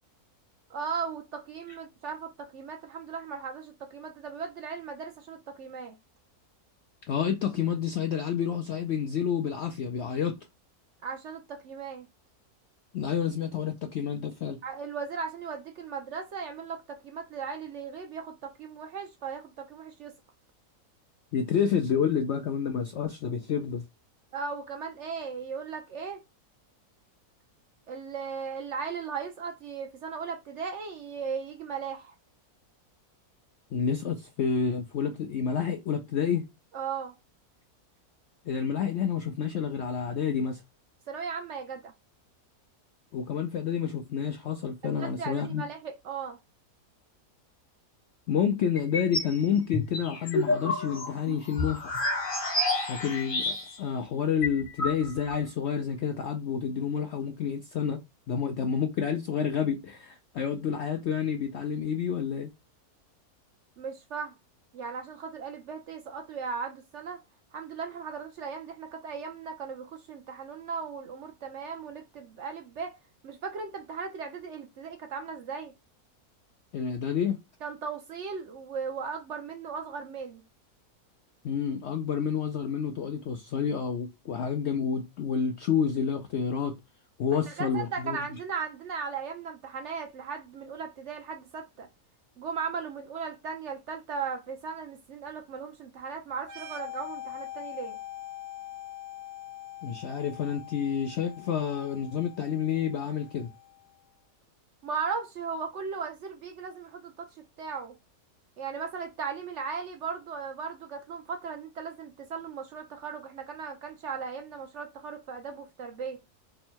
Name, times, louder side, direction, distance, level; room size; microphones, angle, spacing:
voice 1, 0.7-6.0 11.0-12.1 14.6-20.1 24.3-26.2 27.9-32.1 36.7-37.1 41.1-41.9 45.0-46.4 63.8-64.3 64.7-67.2 67.5-73.0 73.2-75.7 77.6-80.4 87.3-91.9 92.4-98.0 104.8-108.0 108.6-116.2, right 5 dB, 60° right, 0.8 m, -37 dB
voice 2, 7.1-10.3 12.9-14.6 21.3-23.9 33.7-36.4 38.5-40.6 43.1-45.6 48.3-51.9 52.9-58.0 58.3-62.5 76.7-77.4 81.4-86.7 87.2-88.2 99.8-103.5, left 7 dB, 75° left, 0.6 m, -29 dB
sound 1, 48.8-49.3 49.7-53.9 54.2-54.3 54.4-55.4, left 2 dB, 45° left, 0.8 m, -29 dB
sound 2, 96.4-103.9, left 11 dB, 90° right, 1.6 m, -43 dB
3.6 x 2.1 x 4.4 m
omnidirectional pair, 1.6 m